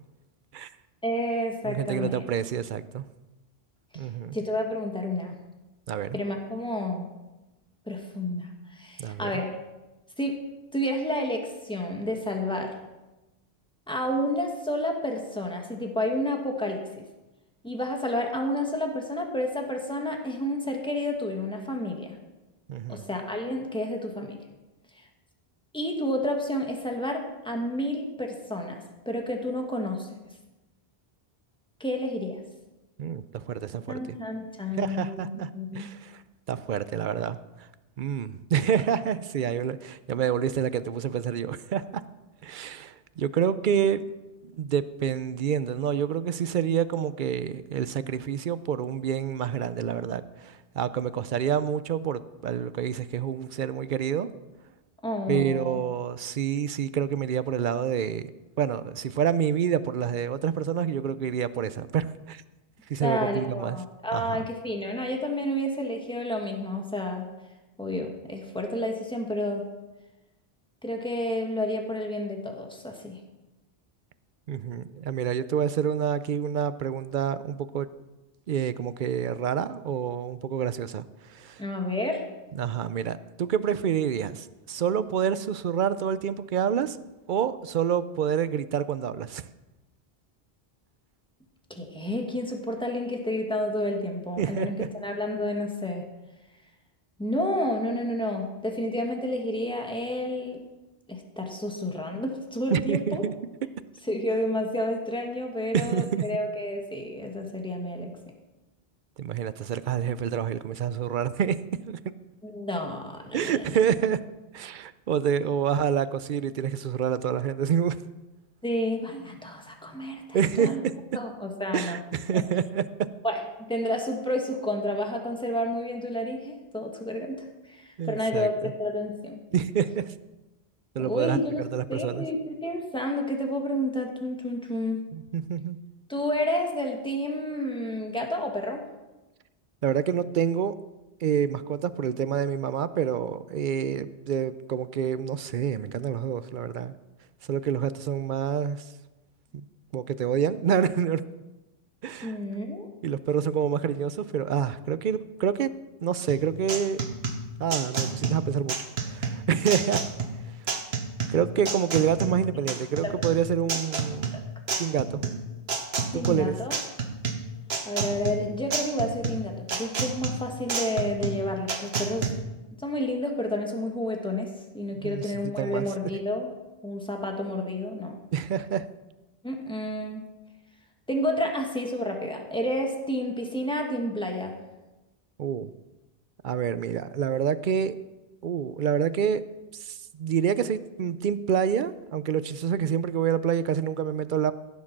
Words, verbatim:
Hay gente que no te Exactamente. aprecia, exacto. Ujú. Yo te voy a preguntar una, A ver, pero más como profunda. a A ver. ver, si tuvieras la elección de salvar a una sola persona, si tipo hay un apocalipsis y vas a salvar a una sola persona, pero esa persona es un ser querido tuyo, una familia, o Ujú. sea, alguien que es de tu familia. Y tu otra opción es salvar a mil personas, pero que tú no conoces. ¿Qué elegirías? Mm, está fuerte, está Chan, fuerte. chan, chan. Está fuerte, la verdad. Mm. Sí, hay una- ya me devolviste la que te puse a pensar yo. Yo creo que dependiendo, no, yo creo que sí sería como que el sacrificio por un bien más grande, la verdad. Aunque me costaría mucho por lo que dices que es un ser muy querido, Oh, pero sí, sí creo que me iría por el lado de, bueno, si fuera mi vida por las de otras personas, yo creo que iría por esa, pero sí se me tal complica más. cual. Ay, qué Ajá. fino. No, yo también hubiese elegido lo mismo. O sea, obvio, es fuerte la decisión, pero creo que lo haría por el bien de todos, así. Ujú. Ah, mira, yo te voy a hacer una, aquí una pregunta un poco eh, como que rara o un poco graciosa. A ver. Ajá, mira, ¿tú qué preferirías? ¿Solo poder susurrar todo el tiempo que hablas o solo poder gritar cuando hablas? ¿Qué? ¿Quién soporta a alguien que esté gritando todo el tiempo? A menos que estén hablando de, no sé. No, no, no, no, no. Definitivamente elegiría el estar susurrando todo el tiempo. Sería demasiado extraño, pero creo que sí, esa sería mi elección. Te imaginas, te acercas al jefe del trabajo y le comienzas a susurrar. No, no, no, no. O, te, o vas a la cocina y tienes que susurrar a toda la gente. Así. Sí, vayan todos a comer, está todo el mundo. O sea, no. Bueno, tendrá sus pros y sus contras. Vas a conservar muy bien tu laringe, todo tu garganta, pero nadie te va a Exacto. prestar atención. Solo podrás Uy, yo no acercarte a las personas. sé, estoy pensando, ¿qué te puedo preguntar? Chun, chun, chun. ¿Tú eres del team gato o perro? La verdad que no tengo eh, mascotas por el tema de mi mamá, pero eh, de- como que no sé, me encantan los dos, la verdad. Solo que los gatos son más como que te odian. No, no, no. Mm. Y los perros son como más cariñosos, pero ah, creo que, creo que, no sé, creo que, ah, me pusiste a pensar mucho. Creo que como que el gato es más independiente. Creo que podría ser un team gato. ¿Tú ¿Team cuál eres? gato? A ver, a ver, yo creo que va a ser team gato. Es que es más fácil de, de llevarlo. Los perros son muy lindos, pero también son muy juguetones. Y no quiero Mm, se tener un gritan mueble más. mordido, un zapato mordido, no. Mm, mm. Tengo otra así súper rápida. ¿Eres team piscina, team playa? Uh, a ver, mira, la verdad que, uh, la verdad que s- diría que soy un team playa, aunque lo chistoso es que siempre que voy a la playa casi nunca me meto al agua.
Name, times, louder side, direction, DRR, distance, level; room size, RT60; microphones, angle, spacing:
voice 1, 1.0-2.3 3.9-4.1 4.3-5.4 6.1-7.1 7.9-9.5 10.2-10.4 10.7-12.7 13.9-17.0 17.6-22.2 22.9-24.4 25.0-25.1 25.7-30.1 31.8-32.4 33.9-35.3 35.5-35.9 55.0-55.8 63.0-67.3 67.8-69.7 70.8-73.2 81.6-82.2 91.8-96.0 97.2-100.6 101.1-103.2 104.1-108.2 112.4-113.7 118.6-120.2 120.6-120.8 121.1-122.0 122.3-122.4 123.2-123.4 123.7-129.4 131.0-131.6 131.9-135.0 136.1-138.8 152.2-152.9 163.0-163.1 166.1-166.8 167.9-172.3 172.8-176.5 176.8-178.2 179.4-180.2 181.1-184.6, left 1 dB, 5° left, 2 dB, 1.7 m, -30 dB
voice 2, 1.6-3.1 3.9-4.4 5.9-6.2 9.0-9.3 22.7-23.0 33.0-34.2 34.8-35.5 35.7-36.2 36.5-37.4 38.0-42.0 42.4-44.1 44.4-54.3 55.3-58.3 58.6-62.4 62.9-63.8 64.1-64.5 74.5-77.9 78.5-81.6 82.5-87.0 87.3-89.5 94.4-94.9 102.7-103.3 105.7-106.2 109.2-111.6 111.9-112.0 113.3-114.2 114.5-118.0 120.3-120.9 121.7-122.8 128.0-128.7 129.5-130.1 131.0-132.2 135.1-135.8 139.8-140.7 141.2-146.9 147.5-148.8 149.5-149.7 149.9-151.2 152.0-152.4 153.0-155.7 156.0-157.0 157.6-160.0 161.3-164.3 164.8-165.2 166.1-166.6 174.9-175.3 175.6-175.9 178.3-178.9 185.4-185.7 186.4-188.0 188.4-189.4 189.7-194.5, right 8 dB, 60° right, 15 dB, 0.7 m, -27 dB
sound 1, 156.3-172.3, right 4 dB, 85° right, 1.5 m, -30 dB
15.5 x 7.5 x 6.0 m, 1.1 s
omnidirectional pair, 1.0 m